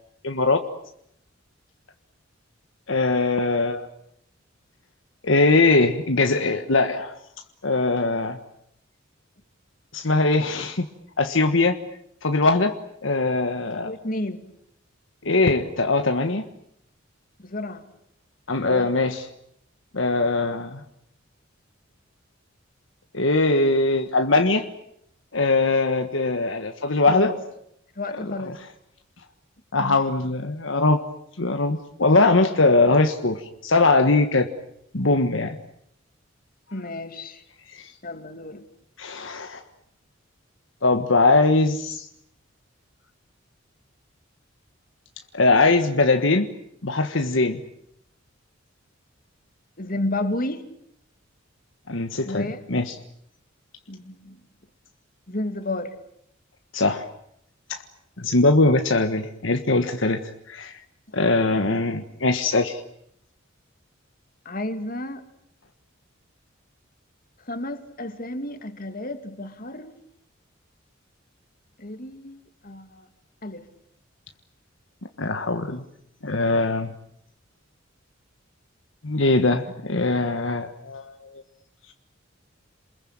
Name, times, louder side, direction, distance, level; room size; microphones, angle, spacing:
voice 1, 0.2-0.6 2.9-3.9 5.2-7.1 7.6-8.4 9.9-10.9 11.2-11.8 12.2-12.7 13.0-13.9 15.2-16.4 18.5-19.3 19.9-20.8 23.1-24.6 25.3-27.3 28.1-28.7 29.7-31.0 31.4-34.5 34.9-35.6 39.0-39.6 40.8-42.1 45.3-46.5 46.8-47.6 51.9-53.0 56.7-57.0 57.7-57.8 58.2-60.8 61.1-62.8 75.2-75.8 76.2-76.9 79.0-81.4, left 3 dB, 70° left, 1.5 m, -21 dB
voice 2, 13.8-14.4 17.4-17.8 18.6-19.0 27.1-27.4 28.0-28.5 29.8-30.0 36.7-37.4 38.0-38.6 49.8-50.6 52.2-52.6 53.9-54.4 55.3-55.9 61.1-61.2 64.5-65.2 67.5-69.9 71.8-73.1 73.4-73.6, left 2 dB, 45° left, 2.4 m, -31 dB
28.5 x 21.5 x 8.8 m
head